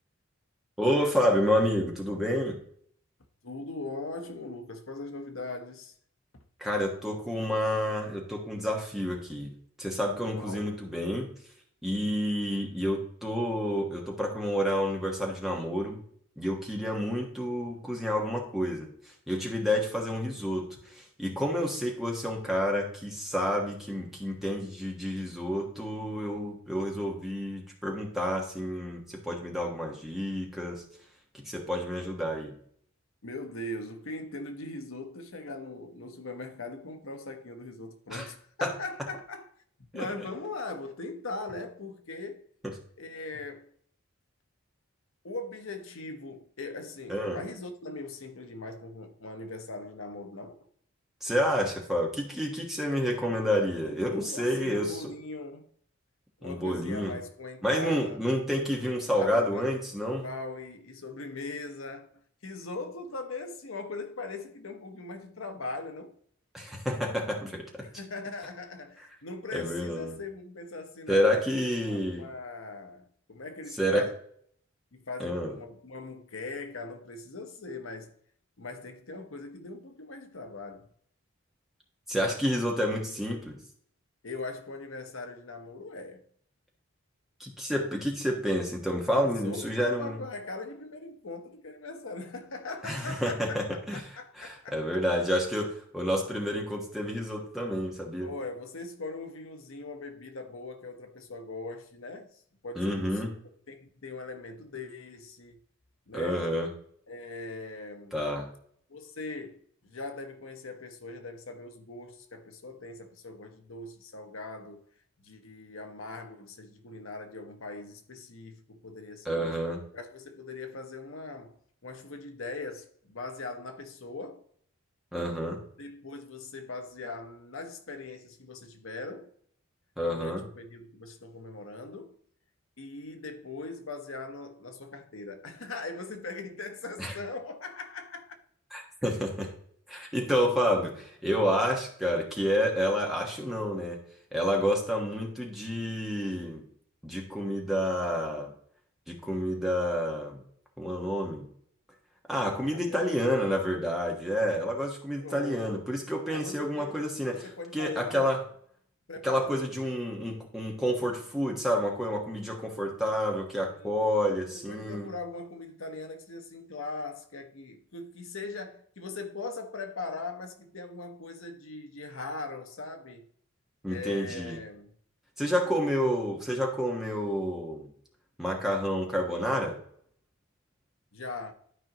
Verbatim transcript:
Ô, Fábio, meu amigo, tudo bem? Tudo ótimo, Lucas. Quais as novidades? Cara, eu tô com uma, eu tô com um desafio aqui. Você sabe que eu não cozinho Qual? muito bem e, e eu tô, eu tô para comemorar um aniversário de namoro e eu queria muito cozinhar alguma coisa. Eu tive ideia de fazer um risoto. E como eu sei que você é um cara que sabe, que, que entende de, de risoto, eu, eu resolvi te perguntar assim, você pode me dar algumas dicas? O que que você pode me ajudar aí? Meu Deus, o que eu entendo de risoto é chegar no, no supermercado e comprar um saquinho do risoto pronto. Mas vamos lá, vou tentar, né? Porque é, o objetivo, é, assim, a Ah. risoto não é meio simples demais para um, um aniversário de namoro, não. Você acha, Fábio? O que, que, que que você me recomendaria? Eu não Assim, sei, eu um sou bolinho, um uma coisinha bolinho. mais com Mas não, entrada, não tem que vir um salgado antes, não? principal e, e sobremesa. Risoto também, assim, uma coisa que parece que tem um pouquinho mais de trabalho, não? Verdade. Não É precisa verdade. ser, vamos pensar assim, Será numa, que. numa, como é que eles Será fazem? que. Que fazem uma, Ah, uma moqueca, não precisa ser, mas, mas tem que ter uma coisa que dê um pouquinho mais de trabalho. você acha que risoto é muito simples? Eu acho que o aniversário de namoro é. O que, que você, que, que você pensa? Então, me fala, me Risoto sugere tá com um. a cara de primeiro encontro do que aniversário. É verdade. Eu acho que o, o nosso primeiro encontro teve risoto também, sabia? Pô, é, você escolhe um vinhozinho, uma bebida boa que a outra pessoa goste, né? Pode ser muito simples, Uhum. tem que ter um elemento desse, né? Aham. É, Tá. você já deve conhecer a pessoa, já deve saber os gostos que a pessoa tem, se a pessoa gosta de doce, de salgado, de amargo, seja de culinária de algum país específico, poderia ser isso. Aham. Acho que você poderia fazer uma, uma chuva de ideias baseado na pessoa, Aham. depois você basear nas experiências que vocês tiveram durante o Aham. período que vocês estão comemorando e depois basear no- na sua carteira. Aí você pega a interseção. Então, Fábio, eu acho, cara, que é, ela, acho não, né? Ela gosta muito de, de comida, de comida, como é o nome? Ah, comida italiana, na verdade. É, ela gosta de comida italiana. Por isso que eu Aí pensei em você alguma coisa pode, assim, né? você pode Porque fazer uma. aquela, aquela Prepara. coisa de um, um, um comfort food, sabe? Uma coisa, uma comidinha confortável que acolhe, Você pode assim. procurar alguma comida italiana que seja assim clássica, que, que que seja que você possa preparar, mas que tenha alguma coisa de, de raro, sabe? Entendi. É, Você já comeu, você já comeu macarrão carbonara? já.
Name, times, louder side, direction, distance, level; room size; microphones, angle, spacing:
voice 1, 0.8-2.6 6.6-9.5 9.8-11.3 11.8-16.0 16.4-18.9 19.3-20.7 21.0-30.8 31.5-32.5 38.1-38.3 38.6-38.7 39.9-40.1 47.1-47.4 51.2-55.0 56.4-57.2 57.6-60.2 66.5-67.9 69.5-70.2 71.1-72.3 73.8-74.0 75.2-75.5 82.1-83.6 87.4-90.2 92.8-94.0 94.4-98.3 102.7-103.3 106.1-106.7 108.1-108.5 119.2-119.8 125.1-125.6 130.0-130.4 137.0-137.1 138.7-139.5 139.9-144.0 144.3-146.6 147.0-148.5 149.1-150.4 150.8-151.5 152.3-157.4 157.7-158.4 159.2-165.1 173.8-174.6 175.4-177.9 178.4-179.8, equal, ahead, 1.4 m, -29 dB
voice 2, 3.4-5.9 10.3-10.7 33.2-39.5 39.9-42.4 43.0-43.7 45.2-50.5 53.8-55.7 56.4-58.2 58.8-59.7 60.2-62.1 62.4-66.2 67.8-71.3 71.8-74.2 74.9-78.1 78.6-80.9 84.2-86.2 89.1-95.0 98.2-103.2 103.7-105.6 106.1-106.5 107.1-108.2 108.9-114.8 115.2-119.6 119.9-124.4 125.8-129.3 130.1-132.2 132.8-138.3 152.7-153.3 155.2-156.0 156.3-158.4 159.1-160.0 163.7-164.1 164.5-173.3 173.9-175.0 181.1-181.5, left 3 dB, 75° left, 1.0 m, -40 dB
12.0 x 4.9 x 2.9 m
head